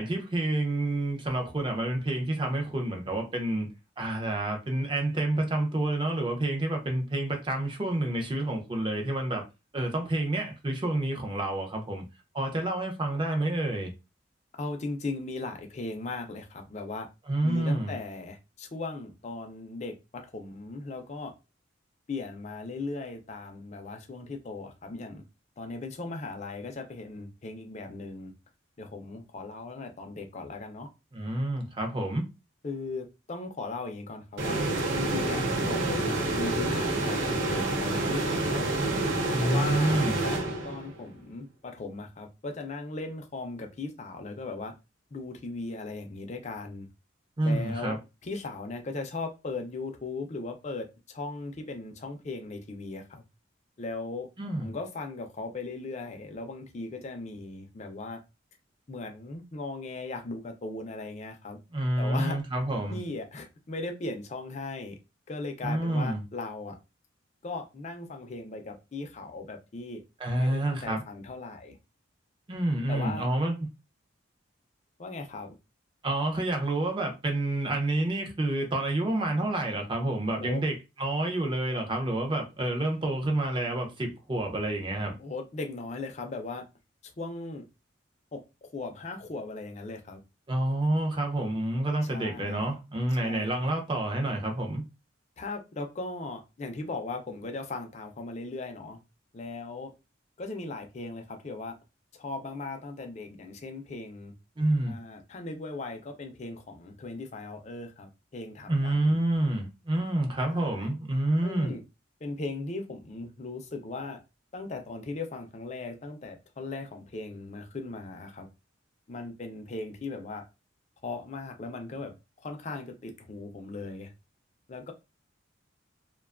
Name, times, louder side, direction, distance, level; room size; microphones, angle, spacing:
voice 1, 0.0-9.4 9.7-12.0 12.3-13.9 17.3-17.9 31.1-32.2 39.3-40.2 47.4-48.0 54.4-54.7 61.7-63.0 65.6-66.2 70.2-71.0 72.5-73.6 76.0-85.1 90.5-94.8 104.6-105.0 108.7-111.7, right 1 dB, 25° right, 0.5 m, -28 dB
voice 2, 14.6-17.1 17.4-21.3 22.1-25.2 25.6-28.3 28.8-30.9 32.6-34.6 34.9-38.7 39.4-44.7 45.1-46.9 47.4-53.2 53.8-54.3 54.6-58.2 58.9-61.6 62.0-62.4 62.9-65.0 65.3-66.8 67.4-70.0 70.4-71.8 72.9-73.3 75.0-75.6 80.4-80.6 85.2-86.7 87.0-87.6 88.3-90.2 92.1-92.7 93.2-93.5 95.4-99.0 99.3-99.9 100.4-101.8 102.1-104.3 104.9-109.2 110.5-110.9 111.4-111.8 112.2-114.2 114.5-118.5 119.1-120.4 121.0-122.1 122.4-124.1 124.7-124.9, left 3 dB, 35° left, 0.4 m, -38 dB
sound 1, 34.4-41.0, right 2 dB, 80° right, 0.7 m, -28 dB
2.5 x 2.2 x 2.4 m
head